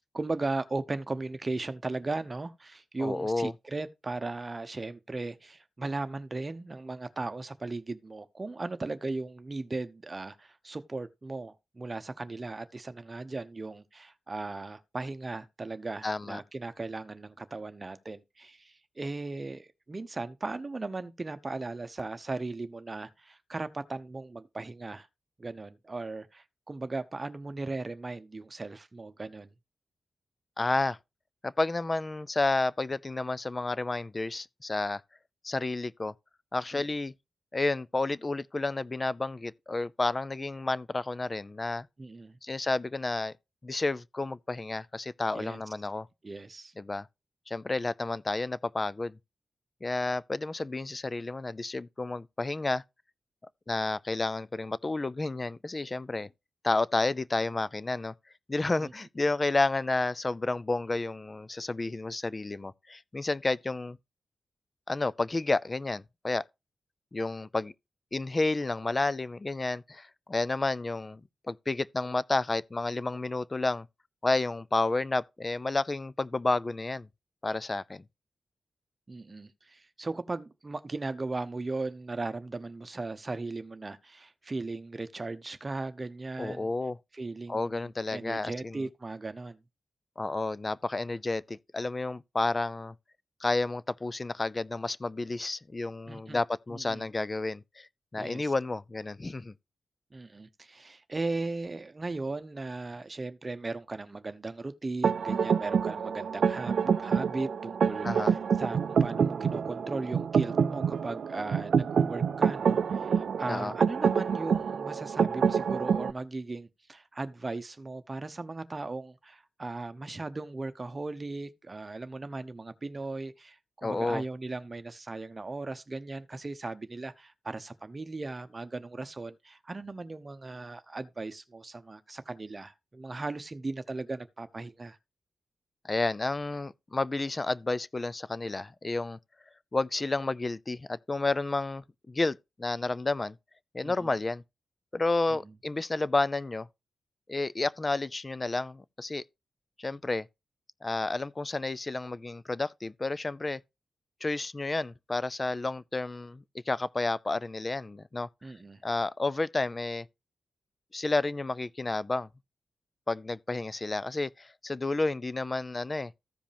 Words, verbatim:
Kumbaga open communication talaga 'no, yung Oo. secret para siyempre malaman rin ng mga tao sa paligid mo kung ano talaga yung needed, ah, support mo mula sa kanila at isa na nga diyan yung, ah, pahinga talaga Tama. na kinakailangan ng katawan natin. Eh, minsan paano mo naman pinapaalala sa sarili mo na karapatan mong magpahinga, gano'n or kumbaga paano mo nire-remind yung self mo, gano'n? Ah, kapag naman sa pagdating naman sa mga reminders sa sarili ko, Mm, actually ayun paulit-ulit ko lang na binabanggit or parang naging mantra ko na rin na mm. sinasabi ko na deserve ko magpahinga kasi tao lang Yes, naman ako, yes. 'di ba? Siyempre lahat naman tayo napapagod. Kaya puwede mong sabihin sa sarili mo na deserve ko magpahinga, na kailangan ko ring matulog, ganyan. Kasi siyempre tao tayo, 'di tayo makina 'no? 'Di naman Mm, 'di naman kailangan na sobrang bongga yung sasabihin mo sa sarili mo. Minsan kahit yung ano, paghiga, ganyan. Kaya yung pag-inhale ng malalim, ganyan. Kaya naman yung pagpikit ng mata kahit mga limang minuto lang, o kaya yung power nap, eh, malaking pagbabago na 'yan para sa'kin. mm. So kapag ma ginagawa mo yon nararamdaman mo sa sarili mo na feeling recharge ka, ganyan, Oo, oo, feeling gano'n talaga as in. energetic, mga gano'n? Oo, napaka-energetic. Alam mo yung parang kaya mong tapusin na kaagad ng mas mabilis yung Mm, dapat mo mm. sanang gagawin, na Yes, iniwan mo, gano'n. mm. Eh, ngayon na siyempre meron ka ng magandang routine, ganyan, meron ka ng magandang hab habit tungkol Aha, sa kung paano mo kinokontrol yung guilt mo kapag, ah, nagwo-work ka 'no. Ah, oo. ano naman yung masasabi mo siguro or magiging advice mo para sa mga taong, ah, masyadong workaholic, ah, alam mo naman yung mga Pinoy, kumbaga Oo, ayaw nilang may nasasayang na oras ganyan kasi sabi nila para sa pamilya, mga gano'ng rason. Ano naman yung mga advice mo sa mga sa kanila, yung mga halos hindi na talaga nagpapahinga? ayan ang mabilisang advice ko lang sa kanila, eh, yung 'wag silang ma-guilty at kung meron mang guilt na naramdaman, eh, Mm, normal 'yan. Pero mm, imbes na labanan niyo, eh, i-acknowledge niyo na lang kasi siyempre, ah, alam kong sanay silang maging productive pero siyempre choice niyo 'yan para sa long term ikakapayapa rin nila 'yan 'no. mm, Ah, over time, eh, sila rin yung makikinabang 'pag nagpahinga sila kasi sa dulo hindi naman ano, eh,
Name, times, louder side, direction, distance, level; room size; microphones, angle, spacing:
voice 1, 0.1-25.1 25.4-29.5 36.7-36.9 42.0-42.4 45.3-45.6 46.2-46.7 58.8-58.9 79.1-86.7 87.1-89.6 96.1-96.4 96.7-97.0 98.1-98.5 100.1-135.0 143.8-144.1 145.3-145.5 158.4-158.8, right 3 dB, 35° right, 0.9 m, -37 dB
voice 2, 3.0-3.5 16.0-16.4 30.6-31.0 31.4-35.0 35.4-36.1 36.5-37.1 37.5-41.9 42.4-43.3 43.6-46.1 46.8-47.1 47.5-49.2 49.8-52.8 53.7-56.3 56.6-58.1 58.5-64.0 64.9-66.4 67.1-67.7 68.1-71.2 71.5-73.9 74.2-77.1 77.4-78.0 86.4-87.0 87.5-88.9 90.2-92.9 93.4-97.9 98.1-99.5 108.0-108.4 113.5-113.7 123.8-124.2 135.8-139.2 139.7-143.4 143.7-144.4 144.9-146.7 147.3-149.2 149.8-150.3 150.8-153.6 154.2-158.3 158.8-160.1 160.9-162.3 163.1-166.1, left 2 dB, 35° left, 0.5 m, -31 dB
sound 1, 105.0-116.1, right 6 dB, 80° right, 0.5 m, -27 dB
14.5 x 5.1 x 3.4 m
cardioid pair, 65°, 0 cm